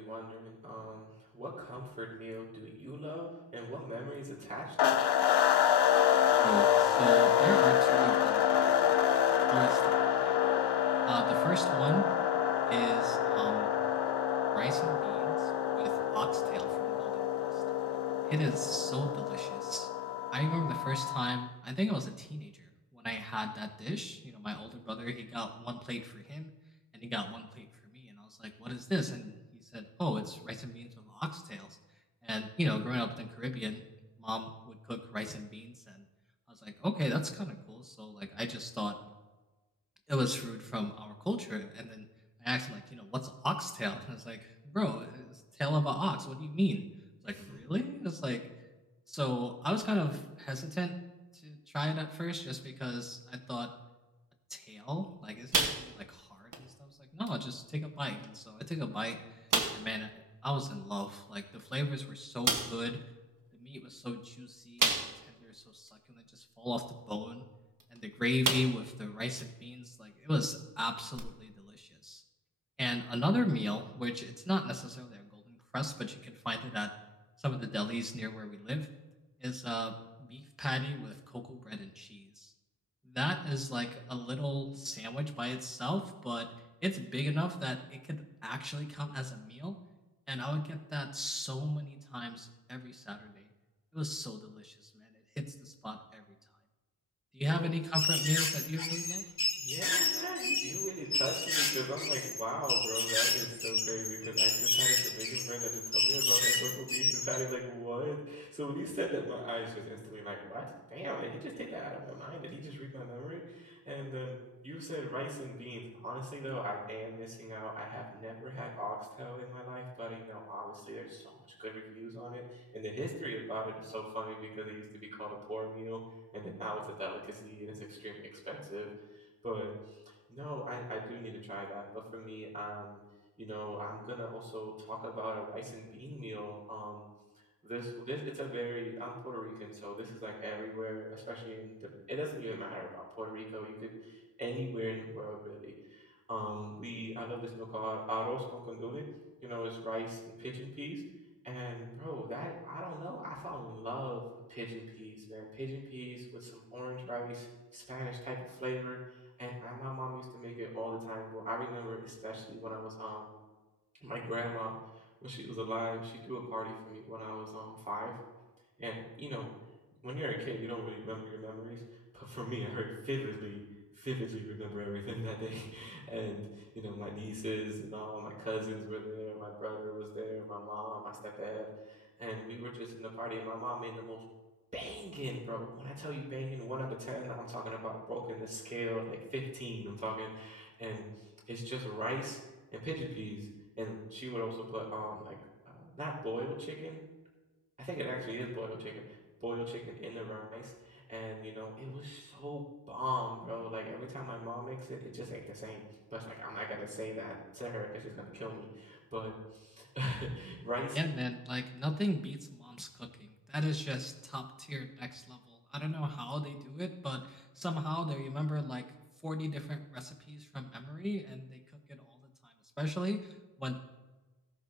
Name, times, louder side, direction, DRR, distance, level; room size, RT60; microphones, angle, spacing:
voice 1, 0.0-5.0 47.2-47.6 97.4-97.7 99.6-114.4 114.6-121.3 121.6-133.0 133.4-137.0 137.6-149.0 149.4-151.0 151.4-154.2 154.5-157.5 157.7-163.3 164.0-168.2 168.8-169.5 170.0-173.6 173.9-184.2 184.7-192.4 192.7-193.5 193.8-195.4 195.7-197.0 197.8-205.8 206.1-211.0, equal, 20° right, -3 dB, 3.8 m, -40 dB
sound 1, 4.8-21.5, left 10 dB, 85° left, 0.6 m, -28 dB
voice 2, 6.3-9.1 9.5-9.9 10.2-10.3 11.0-12.1 12.6-13.7 14.4-17.3 17.5-17.6 18.2-19.9 20.3-26.5 26.9-27.7 27.9-31.7 32.2-33.8 34.2-36.0 36.5-39.0 40.1-42.1 42.4-46.8 47.2-48.4 49.1-50.9 51.3-53.7 54.5-59.4 59.7-60.1 60.4-63.0 63.5-67.4 67.9-72.2 72.8-76.9 77.4-78.9 79.4-82.5 83.0-86.5 86.8-89.8 90.3-93.5 93.9-96.2 97.3-99.2 210.9-218.8 219.2-221.6 221.9-223.8, left 1 dB, ahead, 3 dB, 1.1 m, -37 dB
sound 2, 55.5-56.2 56.5-56.7 57.3-57.4 58.2-58.3 58.7-58.8 59.5-59.9 61.6-61.7 62.4-62.8 64.8-65.4 65.9-66.0 67.8-68.0 68.4-68.9 69.4-69.5 71.1-71.2, right 3 dB, 50° right, 1.4 m, -31 dB
sound 3, 97.9-107.5, left 3 dB, 35° left, 1.3 m, -31 dB
17.0 x 11.0 x 2.7 m, 1.2 s
wide cardioid pair, 170°, 39 cm